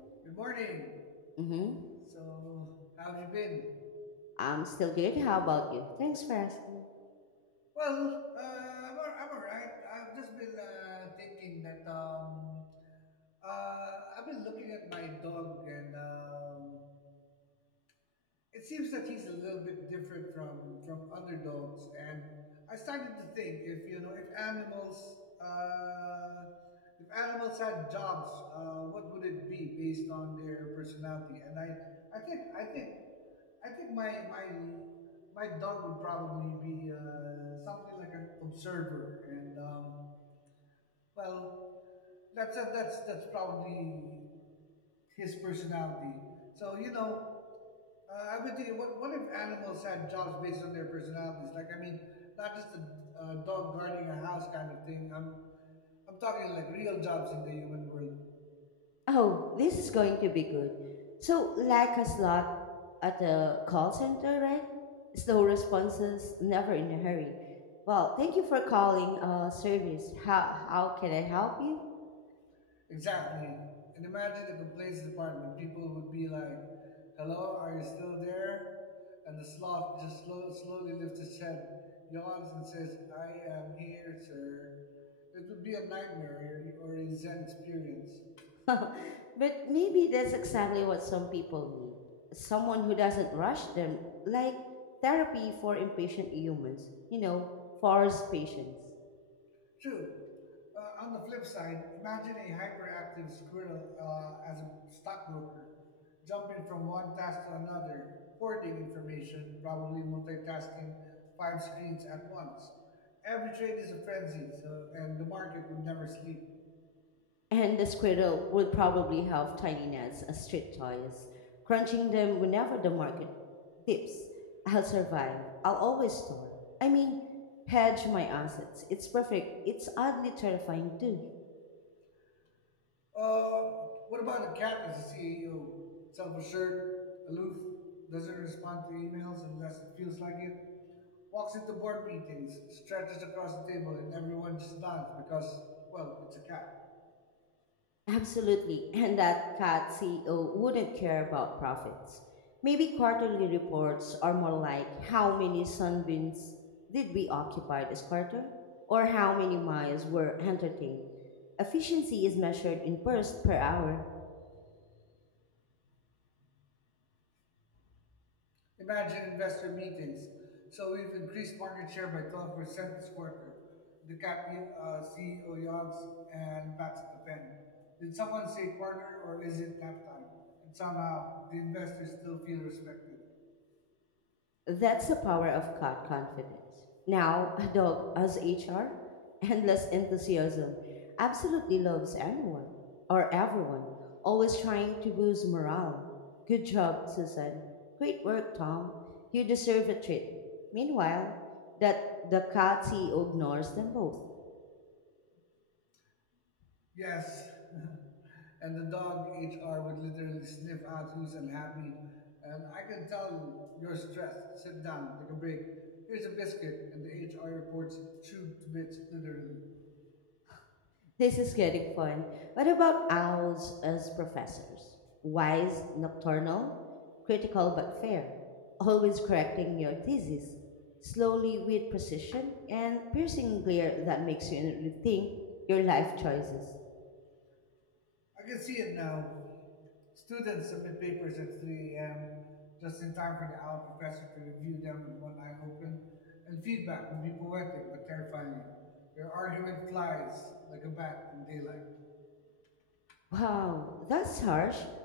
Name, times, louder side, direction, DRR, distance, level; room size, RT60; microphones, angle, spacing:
voice 1, 0.2-0.9 2.1-3.7 7.7-12.6 13.4-16.8 18.5-22.3 22.7-26.5 27.0-31.8 32.1-33.0 33.6-34.8 35.3-40.0 41.2-41.5 42.3-44.2 45.1-46.2 46.6-47.3 48.1-55.4 56.1-58.2 72.9-73.6 73.9-76.6 77.2-78.7 79.2-81.7 82.1-84.7 85.3-88.5 99.8-100.2 100.7-105.7 106.2-108.1 108.4-110.9 111.4-112.7 113.2-116.4 133.1-135.8 136.1-136.9 137.3-137.6 138.1-140.6 141.3-145.6 145.9-146.7 150.3-150.4 168.8-170.3 170.7-173.6 174.0-177.5 178.0-180.3 180.6-183.2 206.9-208.0 208.2-212.0 212.4-215.7 216.1-219.6 238.3-239.4 240.3-242.3 242.8-246.0 246.5-248.7 249.1-251.8, left 3 dB, 85° left, 4 dB, 1.4 m, -40 dB
voice 2, 1.4-1.8 4.4-6.9 59.1-60.7 61.2-62.5 63.0-64.6 65.1-67.3 67.9-71.8 88.7-91.9 92.3-94.0 94.2-94.5 95.0-97.5 97.8-98.7 117.5-121.2 121.7-123.1 123.9-124.2 124.7-126.5 126.8-127.2 127.7-131.2 148.1-152.2 152.6-156.5 156.9-158.5 158.9-161.0 161.6-164.0 184.7-186.3 187.1-188.9 189.4-190.8 191.2-192.7 193.1-193.9 194.2-196.1 196.5-197.6 198.0-198.9 199.3-200.2 200.7-201.3 201.8-202.0 202.2-204.1 220.5-220.6 221.2-224.9 225.2-226.7 227.3-228.3 228.8-230.4 231.0-235.3 235.7-236.6 253.3-254.9, left 7 dB, 55° left, 7 dB, 0.7 m, -30 dB
18.5 x 12.0 x 3.4 m, 2.1 s
omnidirectional pair, 1.2 m